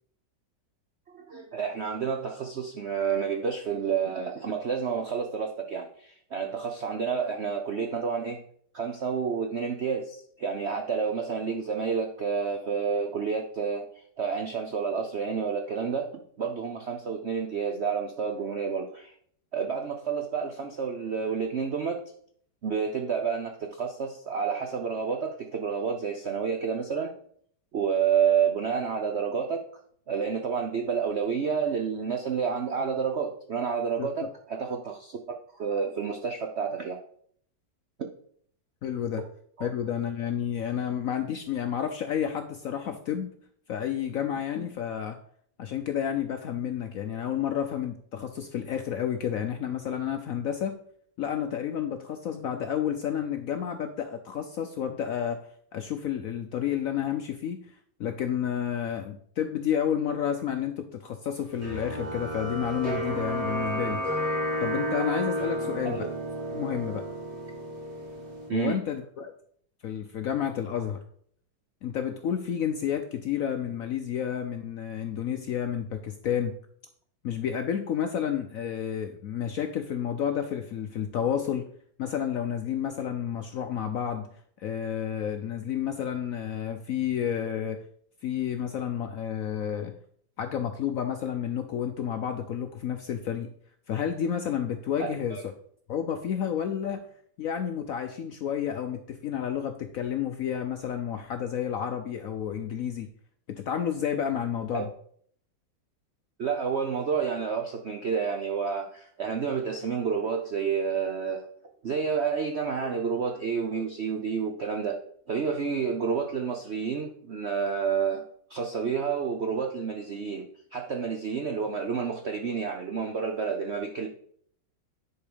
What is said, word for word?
احنا عندنا التخصص ما ما بيبقاش في ال- اما لازم أما تخلص دراستك يعني. يعني التخصص عندنا احنا كليتنا طبعا ايه خمسة واتنين امتياز. يعني حتى لو مثلا ليك زمايلك آه، في كليات آه، تبع عين شمس ولا القصر العيني ولا الكلام ده، برضه هم خمسة واتنين امتياز، ده على مستوى الجمهورية برضه. آه، بعد ما تخلص بقى الخمسة وال- والاتنين دمت، بتبدأ بقى انك تتخصص على حسب رغباتك، تكتب رغبات زي الثانوية كده مثلا، وبناء على درجاتك، لان طبعا بيبقى الاولويه للناس اللي عند اعلى درجات، بناء على بالظبط. درجاتك هتاخد تخصصك في في المستشفى بتاعتك يعني. حلو ده. حلو ده. انا يعني انا ما عنديش يعني ما اعرفش اي حد الصراحه في طب في اي جامعه يعني، فعشان كده يعني بفهم منك. يعني انا اول مره افهم التخصص في الاخر قوي كده. يعني احنا مثلا انا في هندسه، لا انا تقريبا بتخصص بعد اول سنه من الجامعه، ببدا اتخصص وابدا أ- اشوف ال- الطريق اللي انا همشي فيه. لكن آه، طب دي اول مره اسمع ان انتوا بتتخصصوا في الاخر كده، فدي معلومه جديده يعني بالنسبه لي. طب انت، انا عايز اسالك سؤال بقى، سؤال مهم بقى. هو امم انت دلوقتي في في جامعة الأزهر، انت بتقول في جنسيات كتيرة، من ماليزيا، من آه، اندونيسيا، من باكستان. مش بيقابلكم مثلا آه، مشاكل في الموضوع ده، في في في التواصل؟ مثلا لو نازلين مثلا مشروع مع بعض، آه، نازلين مثلا آه، في آه، في مثلا آه، حاجة مطلوبة مثلا منكم وانتوا مع بعض كلكم في نفس الفريق، فهل دي مثلا بتواجه صعوبة فيها، ولا يعني متعايشين شوية، او متفقين على لغة بتتكلموا فيها مثلا موحدة زي العربي او انجليزي؟ بتتعاملوا ازاي بقى مع الموضوع ده؟ لا، هو الموضوع يعني ابسط من كده. يعني هو احنا عندنا متقسمين جروبات زي زي اي جامعه، يعني جروبات A و B و C و D والكلام ده. فبيبقى في جروبات للمصريين آه، خاصه بيها، وجروبات للماليزيين. حتى الماليزيين اللي هم اللي هم المغتربين، يعني اللي هم من بره البلد اللي ما بيتكلموا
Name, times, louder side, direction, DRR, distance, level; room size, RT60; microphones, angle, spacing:
voice 1, 1.1-8.4 8.7-19.1 19.5-22.0 22.6-27.1 27.7-29.7 30.1-37.0 39.6-39.7 65.9-66.1 68.5-68.8 95.0-95.4 104.7-104.8 106.4-111.5 111.8-115.0 115.3-118.2 118.5-124.1, right 6 dB, 65° right, 4 dB, 0.6 m, -29 dB
voice 2, 38.8-39.2 39.6-43.3 43.7-45.2 45.6-50.8 51.2-55.4 55.7-57.6 58.0-64.0 64.6-66.1 66.5-67.1 68.5-69.3 69.8-71.0 71.8-76.6 77.2-81.7 82.0-84.3 84.6-87.8 88.2-89.9 90.4-93.5 93.9-95.5 95.9-97.0 97.4-103.1 103.5-104.9, left 9 dB, 70° left, 7 dB, 0.8 m, -30 dB
sound 1, 61.6-68.5, equal, 35° right, 3.3 m, -31 dB
10.5 x 4.6 x 5.0 m, 0.62 s
omnidirectional pair, 2.0 m